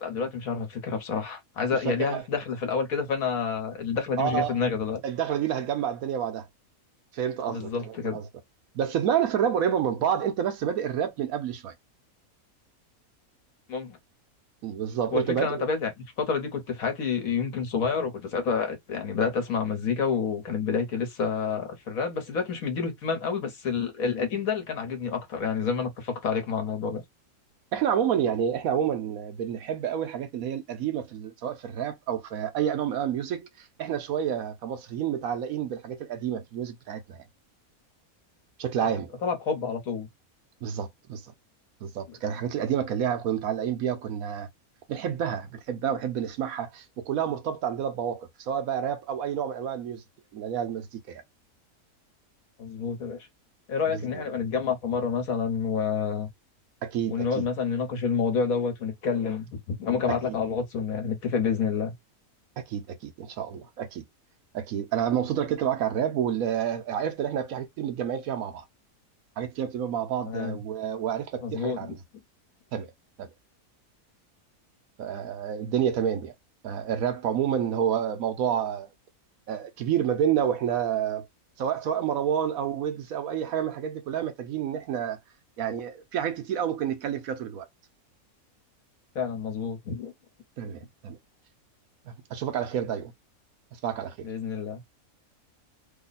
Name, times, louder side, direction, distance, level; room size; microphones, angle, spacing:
voice 1, 0.0-5.0 7.5-8.2 13.7-14.0 15.1-27.0 38.8-38.9 39.2-40.1 52.6-53.2 53.7-56.3 57.1-61.9 70.2-70.6 71.4-71.9 89.1-90.1 94.2-94.8, left 5 dB, 70° left, 1.4 m, -29 dB
voice 2, 1.8-2.2 4.2-4.5 5.0-6.5 7.1-8.2 8.7-11.7 14.6-15.6 27.7-37.2 38.6-39.1 40.6-41.2 41.8-44.5 44.9-50.0 50.3-51.2 53.9-54.2 56.8-57.5 60.1-60.3 62.6-64.0 64.5-68.6 69.4-72.0 72.7-72.9 73.2-73.3 75.0-76.3 76.6-78.9 79.5-81.3 81.6-85.2 85.6-87.7 90.6-91.2 92.1-93.1 93.8-94.3, right 9 dB, 70° right, 1.1 m, -29 dB
3.1 x 2.2 x 3.9 m
omnidirectional pair, 1.6 m